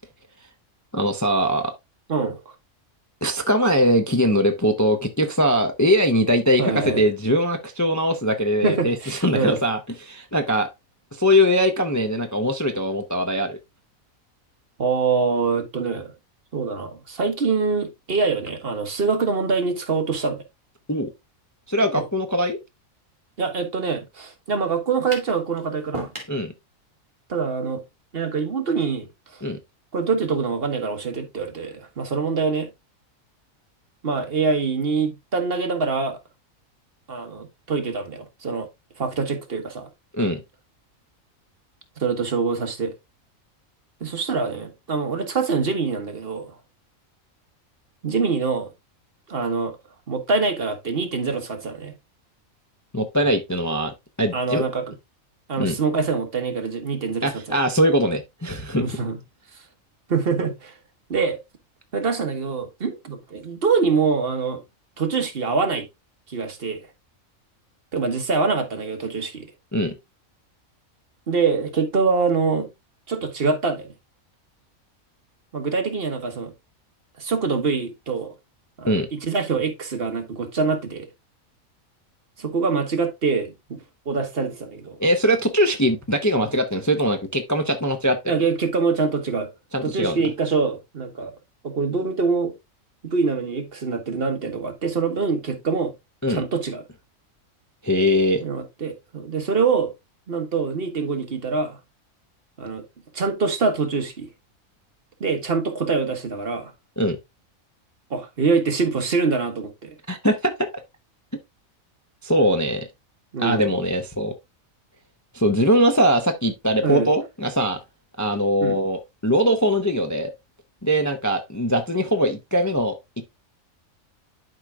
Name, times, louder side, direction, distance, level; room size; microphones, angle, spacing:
voice 1, 0.9-1.7 3.2-9.0 9.2-10.7 11.1-13.6 20.9-21.1 21.7-22.6 26.3-26.5 29.4-29.6 40.1-40.4 52.9-54.6 55.6-55.8 57.2-58.8 69.7-69.9 78.9-79.1 85.0-88.2 89.7-90.2 96.2-96.4 97.8-98.4 107.0-107.2 110.1-110.7 112.2-112.9 113.4-114.3 115.3-117.8 118.2-120.3 120.8-122.9, equal, 20° left, 0.5 m, -21 dB
voice 2, 2.1-2.6 6.6-7.0 8.6-9.6 14.8-16.1 16.5-20.4 21.9-22.0 23.4-26.1 27.3-27.8 28.1-29.4 29.9-32.7 34.0-36.2 37.1-38.7 39.0-39.9 42.0-42.9 44.0-46.5 48.0-48.7 49.3-49.8 50.1-51.9 54.3-54.9 55.5-57.6 58.7-59.2 59.5-59.6 60.1-60.8 61.1-61.4 61.9-64.6 65.0-65.9 66.3-66.8 67.9-69.5 71.3-72.7 73.1-73.9 75.5-76.5 77.2-78.4 78.8-81.1 82.4-83.8 84.0-85.0 88.3-89.5 89.8-91.3 91.6-92.5 93.0-95.9 96.3-96.8 98.4-99.9 100.3-101.8 102.6-102.8 103.1-104.3 105.2-106.7 108.1-109.9 113.3-113.7 116.8-117.1 118.6-118.8, right 4 dB, 45° right, 1.5 m, -24 dB
sound 1, 25.1-25.4 25.9-26.4, right 1 dB, 20° right, 2.3 m, -33 dB
11.5 x 4.7 x 2.3 m
omnidirectional pair, 1.4 m